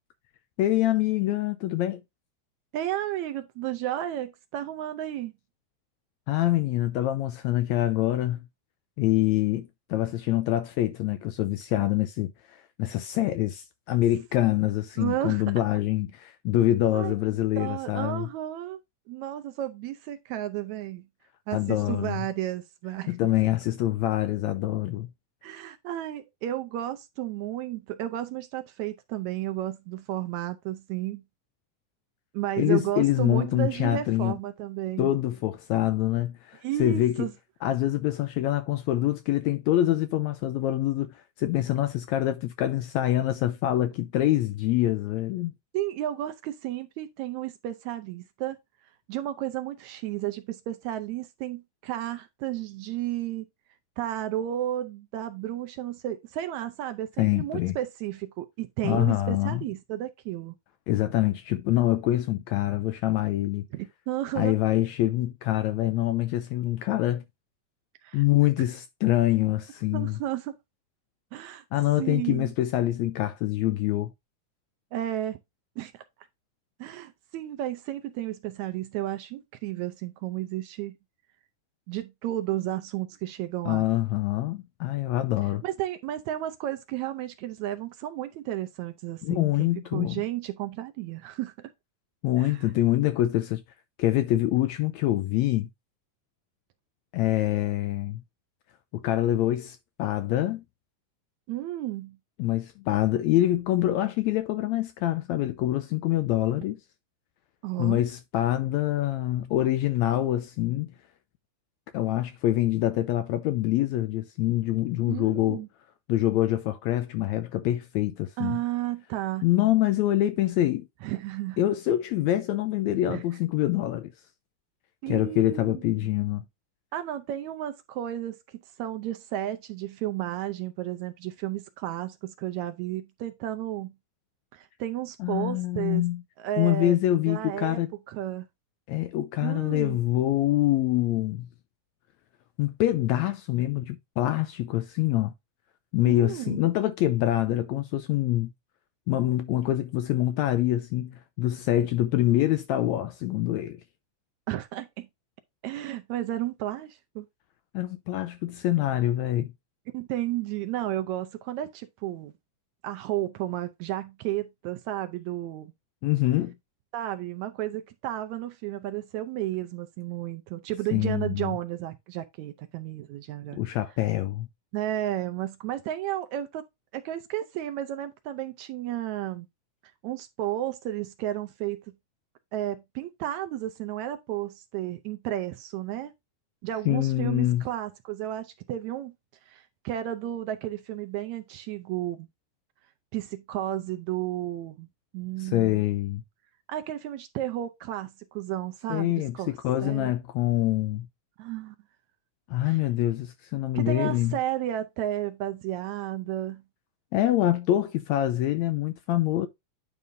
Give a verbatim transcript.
Ei, amiga, tudo bem? Ei, amigo, tudo jóia? O que você tá arrumando aí? Ah, menina, eu tava almoçando aqui agora e tava assistindo um Trato Feito, né? Que eu sou viciado nesse, nessas séries americanas, assim, com dublagem duvidosa brasileira, Adoro. sabe? Aham. Nossa, eu sou obcecada, velho. Assisto Adoro. várias, Eu várias. também assisto várias, adoro. Ai, eu gosto muito. Eu gosto muito de Trato Feito também. Eu gosto do formato, assim. Mas eu Eles, eles gosto muito montam um das de teatrinho reforma também. todo forçado, né? Você vê Isso. que às vezes o pessoal chega lá com os produtos que ele tem todas as informações do produto. Você pensa, nossa, esse cara deve ter ficado ensaiando essa fala aqui três dias, velho. Sim, e eu gosto que sempre tem um especialista de uma coisa muito X, é tipo especialista em cartas de tarô da bruxa, não sei, sei lá, sabe? É sempre muito Sempre. específico e tem um Aham. especialista daquilo. Exatamente, tipo, não, eu conheço um cara, vou chamar ele. Aí Aham. vai, chega um cara, vai, normalmente assim, um cara muito estranho, assim. Ah, não, eu tenho aqui meu Sim, especialista em cartas de Yu-Gi-Oh! é. Sim, vai, sempre tem um especialista. Eu acho incrível, assim, como existe de tudo os assuntos que chegam lá. Aham. Ah, eu adoro. Mas tem, mas tem umas coisas que realmente que eles levam que são muito interessantes, assim, que eu fico, Muito, gente, compraria. muito, tem muita coisa interessante. Quer ver? Teve o último que eu vi, é... o cara levou a espada, Hum, uma espada, e ele cobrou, eu achei que ele ia cobrar mais caro, sabe? Ele cobrou cinco mil dólares numa ó, espada original, assim. Eu acho que foi vendida até pela própria Blizzard, assim, de um, de um jogo, hum, do jogo World of Warcraft, uma réplica perfeita, assim. ah, tá. Não, mas eu olhei e pensei, eu, se eu tivesse, eu não venderia ela por cinco mil dólares, que era o que ele estava Sim. pedindo. Ah, não, tem umas coisas que são de set, de filmagem, por exemplo, de filmes clássicos que eu já vi tentando. Tem uns Ah, posters, uma é, vez eu vi que da o cara, época. é, o cara Hum, levou um pedaço mesmo de plástico, assim, ó, meio assim, não hum, estava quebrado, era como se fosse um, uma, uma coisa que você montaria, assim, do set do primeiro Star Wars, segundo ele. mas era um plástico? Era um plástico de cenário, velho. Entendi. Não, eu gosto quando é tipo a roupa, uma jaqueta, sabe? Do, Uhum. sabe? Uma coisa que tava no filme, apareceu mesmo, assim, muito. Tipo do Indiana Sim, Jones, a jaqueta, a camisa do Indiana o Jones. chapéu. É, mas, mas tem, eu, eu tô, é que eu esqueci, mas eu lembro que também tinha uns pôsteres que eram feitos, é, pintados, assim, não era pôster impresso, né? De alguns filmes Sim. clássicos. Eu acho que teve um que era do daquele filme bem antigo, Psicose do. Hum, Sei. ah, aquele filme de terror clássicozão, sabe? Sei, a Psicose. psicose não é com. Ai, meu Deus, eu esqueci o nome Que tem a dele. série até baseada. É, o ator que faz ele é muito famoso.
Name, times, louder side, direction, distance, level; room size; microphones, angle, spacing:
voice 1, 0.6-2.0 6.3-8.4 9.0-18.3 21.5-22.2 23.1-25.1 32.6-34.4 35.0-37.3 37.6-45.5 57.2-57.8 58.8-59.6 60.9-63.7 64.3-67.2 68.1-70.2 71.7-74.1 83.7-85.6 89.2-90.2 92.2-93.6 94.0-95.7 97.1-98.2 98.9-100.6 102.4-106.8 107.8-110.9 111.9-115.6 116.1-118.6 119.4-120.9 121.6-124.1 125.1-126.4 135.2-136.2 136.6-137.9 138.9-141.5 142.6-145.3 145.9-148.5 149.1-153.8 157.7-159.5 166.0-166.5 170.9-171.5 173.5-174.5 186.9-187.6 195.4-196.2 198.9-201.1 202.5-204.4 207.1-209.5, left 14 dB, 80° left, 1.7 m, -25 dB
voice 2, 2.7-5.3 15.0-15.4 16.9-17.1 17.6-18.8 19.1-21.1 21.5-23.2 25.4-31.2 32.3-35.1 36.6-37.3 45.7-48.6 49.1-53.5 54.0-60.6 63.7-64.6 68.0-68.2 69.9-70.6 71.3-71.6 72.0-72.5 74.9-75.4 75.8-76.0 76.8-80.9 81.9-83.9 85.6-89.5 89.9-91.7 92.4-92.7 101.5-102.2 107.6-108.0 115.1-115.7 118.4-119.5 121.0-121.6 123.1-123.2 125.0-126.1 126.9-133.9 134.5-136.0 136.4-137.0 137.3-137.8 138.1-138.5 139.4-140.0 146.0-146.6 154.5-155.1 155.6-157.3 159.9-162.3 162.8-165.7 166.9-173.6 174.7-176.6 176.9-179.5 180.0-181.8 182.5-186.1 186.6-189.1 189.5-192.3 193.1-194.9 195.1-195.8 196.7-199.5 199.8-200.1 201.4-201.8 202.6-202.8 203.8-206.6, right 13 dB, 75° right, 1.8 m, -32 dB
9.5 x 5.3 x 2.6 m
omnidirectional pair, 3.7 m